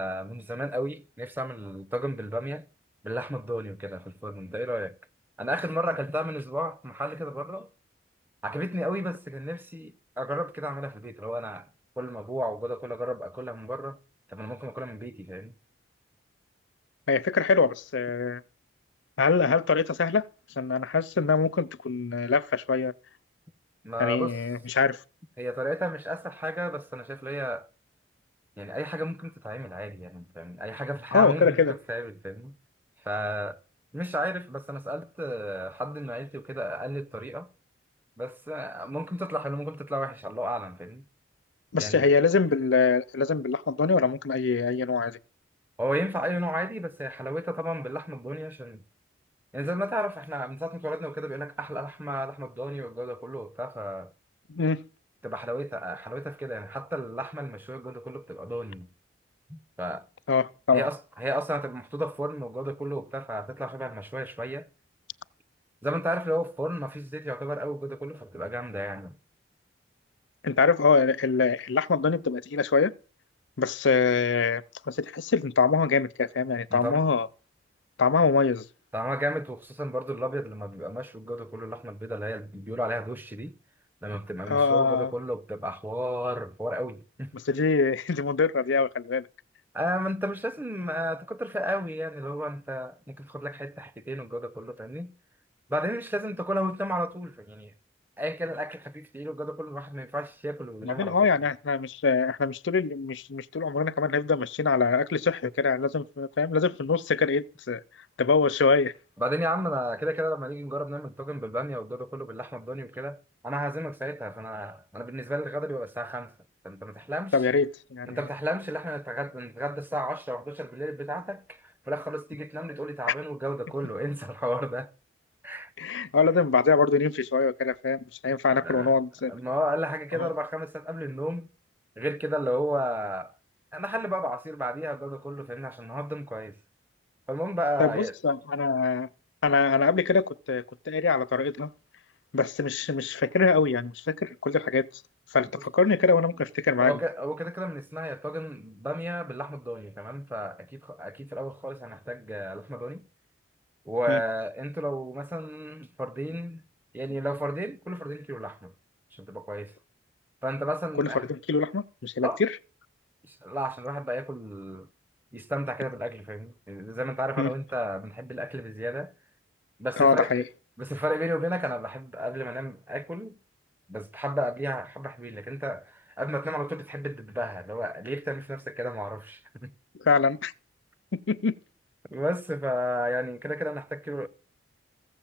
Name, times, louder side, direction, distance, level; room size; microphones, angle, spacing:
voice 1, 0.0-2.6 3.0-5.0 5.4-7.7 8.4-11.7 12.0-14.0 14.3-15.5 23.8-24.4 25.4-27.7 28.6-32.6 33.0-33.6 33.9-37.5 38.2-41.0 41.8-42.0 45.8-48.8 49.5-54.1 55.2-58.9 59.5-60.1 60.7-64.7 65.8-69.2 76.7-77.0 78.9-83.5 84.0-87.3 89.7-95.1 95.7-97.7 98.2-101.2 109.2-116.3 116.6-117.4 118.1-121.6 121.9-124.9 125.4-125.7 128.6-128.9 129.3-131.5 132.0-133.3 133.7-136.5 137.3-138.1 146.8-153.0 153.9-156.6 156.9-158.7 159.1-159.7 160.4-161.2 162.2-162.4 163.2-164.9 165.3-169.1 169.8-170.4 170.8-173.4 173.9-179.7 182.1-184.3, equal, 10° right, 0.8 m, -33 dB
voice 2, 17.1-18.4 19.2-20.2 20.6-22.9 24.0-25.0 31.1-31.7 41.7-45.2 54.5-54.8 60.3-60.9 70.4-72.9 73.6-77.3 78.0-78.6 84.5-85.1 87.3-89.3 100.8-107.8 108.2-108.9 117.3-118.2 125.8-129.3 130.2-130.3 137.8-139.1 139.4-141.7 142.3-144.9 145.3-146.9 154.1-154.2 161.0-162.5 167.4-167.5 170.0-170.4 180.0-180.5 181.1-181.6, left 5 dB, 80° left, 0.6 m, -24 dB
15.0 x 7.6 x 7.3 m
head